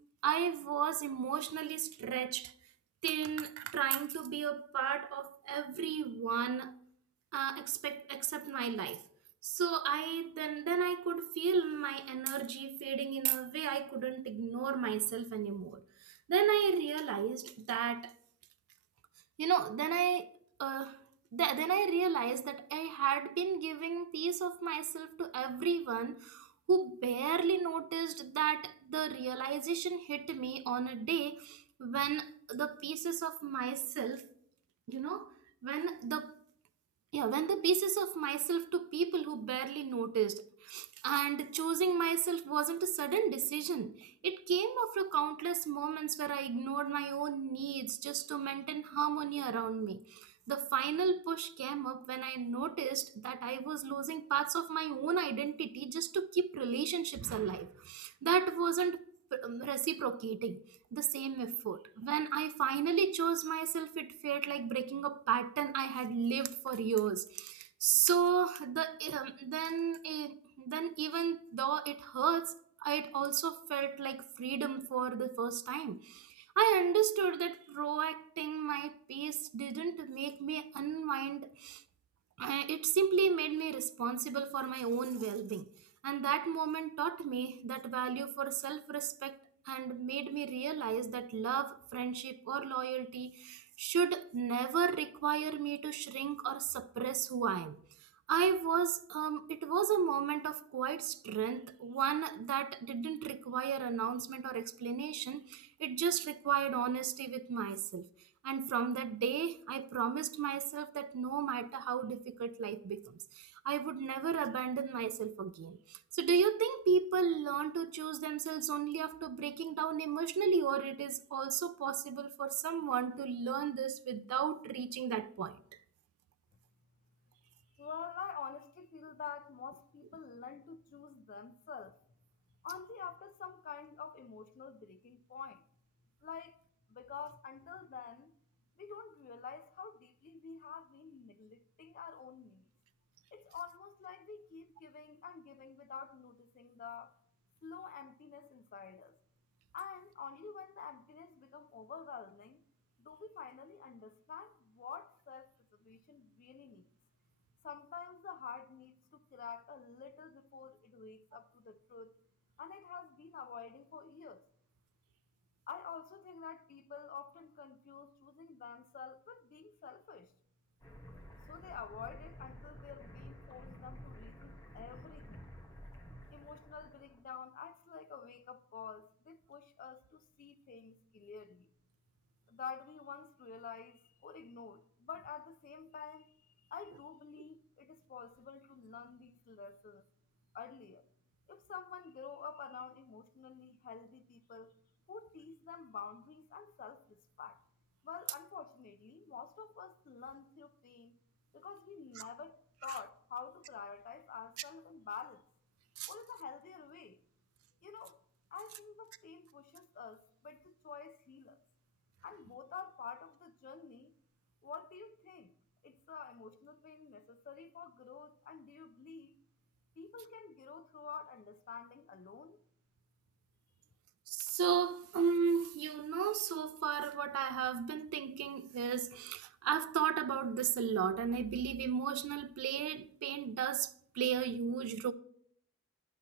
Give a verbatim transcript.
I was emotionally stretched thin, trying to be a part of everyone uh, expect except my life. So I then then I could feel my energy fading in a way I couldn't ignore myself anymore. Then I realized that you know then i uh, th- then I realized that I had been giving piece of myself to everyone who barely noticed that. The realization hit me on a day when the pieces of myself you know when the yeah when the pieces of myself to people who barely noticed. And choosing myself wasn't a sudden decision. It came after countless moments where I ignored my own needs just to maintain harmony around me. The final push came up when I noticed that I was losing parts of my own identity just to keep relationships alive. That wasn't um, reciprocating the same effort. When I finally chose myself, it felt like breaking a pattern I had lived for years. So the um, then eh, then even though it hurts, it also felt like freedom for the first time. I understood that proacting my pace didn't make me unwind. Uh, it simply made me responsible for my own well-being. And that moment taught me that value for self-respect and made me realize that love, friendship, or loyalty should never require me to shrink or suppress who I am. I was, um, it was a moment of quiet strength, one that didn't require announcement or explanation. It just required honesty with myself. And from that day, I promised myself that no matter how difficult life becomes, I would never abandon myself again. So, do you think people learn to choose themselves only after breaking down emotionally, or it is also possible for someone to learn this without reaching that point? Well, I honestly feel that most people learn to choose themselves only after some kind of emotional breaking point. Like, because until then, we don't realize how deeply we have been neglecting our own needs. It's almost like we keep giving and giving without noticing the slow emptiness inside us. And only when the emptiness becomes overwhelming do we finally understand what self preservation really means. Sometimes the heart needs to crack a little before it wakes up to the truth, and it has been avoiding for years. I also think that people often confuse choosing themselves with being selfish. So they avoid it until their pain forces them to rethink everything. Emotional breakdown acts like a wake up call. They push us to see things clearly that we once realized or ignored. But at the same time, I do believe it is possible to learn these lessons earlier. If someone grow up around emotionally healthy people who teach them boundaries and self-respect, well, unfortunately, most of us learn through pain because we never taught how to prioritize ourselves in balance or in a healthier way. You know, I think the pain pushes us, but the choice heals us. And both are part of the journey. What do you think? It's the emotional pain necessary for growth, and do you believe people can grow throughout understanding alone? So, um, you know, so far what I have been thinking is I've thought about this a lot, and I believe emotional play, pain does play a huge role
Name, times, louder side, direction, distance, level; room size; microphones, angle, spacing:
voice 1, 0.2-2.5 3.0-6.7 7.3-9.0 9.4-18.1 19.4-20.3 20.6-21.0 21.3-34.3 34.9-35.3 35.6-36.3 37.1-59.0 59.3-60.6 60.9-72.5 72.8-81.8 82.4-85.7 86.0-89.4 89.7-97.8 98.3-108.0 108.4-125.6 202.2-202.3 206.0-206.1 224.3-235.1, right 8 dB, 85° right, 0.3 m, -34 dB
voice 2, 127.8-132.0 132.6-135.7 136.2-136.6 136.9-138.3 138.8-142.6 143.3-147.2 147.6-149.2 149.7-152.6 153.0-156.9 157.6-162.2 162.6-164.5 165.7-170.3 171.5-175.4 176.3-181.7 182.5-186.4 186.7-190.0 190.5-191.1 191.5-194.7 195.1-197.6 198.0-201.2 201.5-205.4 206.1-207.2 207.8-208.2 208.5-211.6 212.2-214.1 214.6-215.5 215.8-219.3 220.0-222.6, left 6 dB, 40° left, 0.4 m, -48 dB
sound 1, 170.8-177.2, equal, 15° left, 1.0 m, -52 dB
9.8 x 5.8 x 2.8 m
head